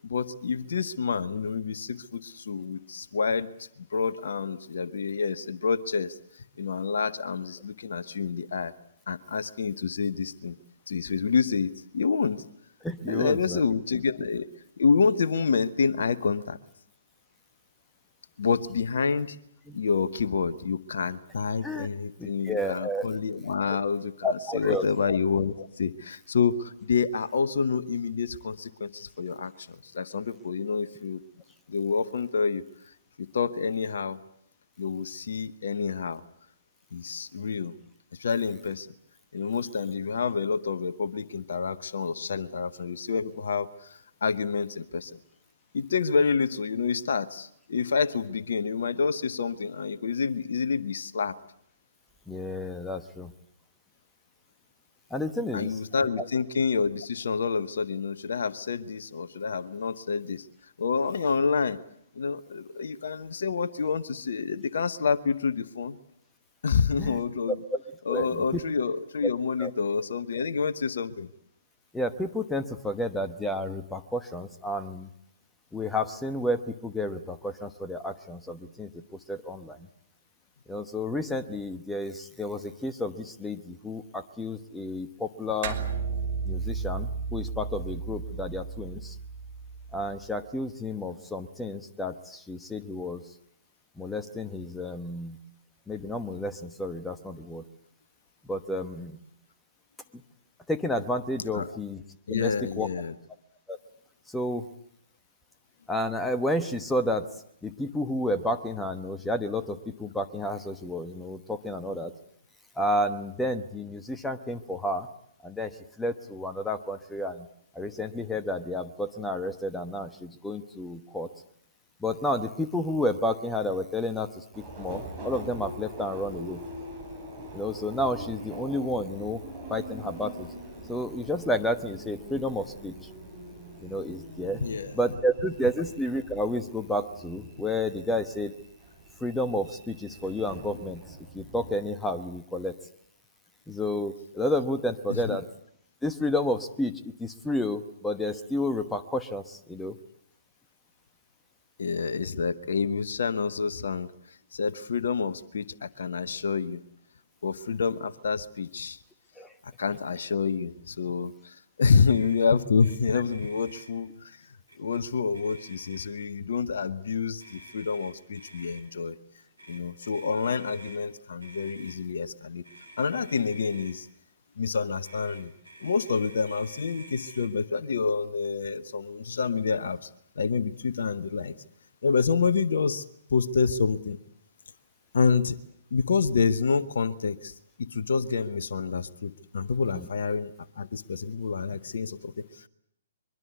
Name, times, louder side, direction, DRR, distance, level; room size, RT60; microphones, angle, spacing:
voice 1, 0.0-8.7 9.1-10.6 10.9-12.4 13.1-14.5 14.8-16.6 18.4-19.4 19.7-31.2 31.7-32.6 33.2-34.2 34.8-36.2 36.9-37.7 38.1-38.9 39.3-45.2 45.7-51.4 55.5-60.5 60.8-61.8 62.1-66.0 66.6-67.6 68.1-71.3 101.5-101.7 102.3-103.1 134.6-135.0 145.1-145.4 151.8-154.1 154.5-156.8 157.4-159.0 159.6-164.4 164.8-169.2 169.7-172.6 173.0-174.1 174.6-175.5 175.8-180.1 180.4-181.5 182.0-183.0 183.3-184.2 185.1-185.6 185.9-187.5 187.8-192.7, left 5 dB, 60° left, 15 dB, 0.9 m, -28 dB
voice 2, 12.8-13.6 19.7-19.8 21.6-21.9 22.2-23.1 24.2-24.8 52.3-53.3 55.1-55.8 67.0-67.2 67.7-67.8 68.1-68.6 69.6-69.7 71.9-75.1 75.7-79.8 80.7-85.8 86.4-89.2 89.9-93.2 94.0-95.4 95.9-97.6 98.5-99.2 100.7-102.0 102.3-102.9 103.7-103.8 104.3-104.7 105.9-107.3 107.6-112.1 112.8-115.1 115.4-115.7 116.0-117.5 117.7-121.3 122.0-126.6 127.5-129.4 129.7-130.5 130.9-133.0 133.8-134.6 134.9-138.5 139.2-141.0 141.3-142.8 143.7-145.4 146.0-149.9 159.4-159.5 189.9-190.1, left 1 dB, 5° left, 8 dB, 1.1 m, -31 dB
sound 1, 85.6-90.4, right 5 dB, 40° right, 2.6 m, -34 dB
Subway metro underground, 124.5-141.8, right 1 dB, 15° right, 6.9 m, -43 dB
Motor vehicle (road), 162.1-162.5 162.8-163.0 163.2-163.9 164.7-165.0 165.3-166.2 167.4-168.8 169.6-171.0 171.4-172.0 172.6-173.9 175.0-177.5, right 1 dB, 85° right, 7.1 m, -50 dB
23.5 x 23.0 x 8.2 m, 0.70 s
figure-of-eight pair, 125°, 0 cm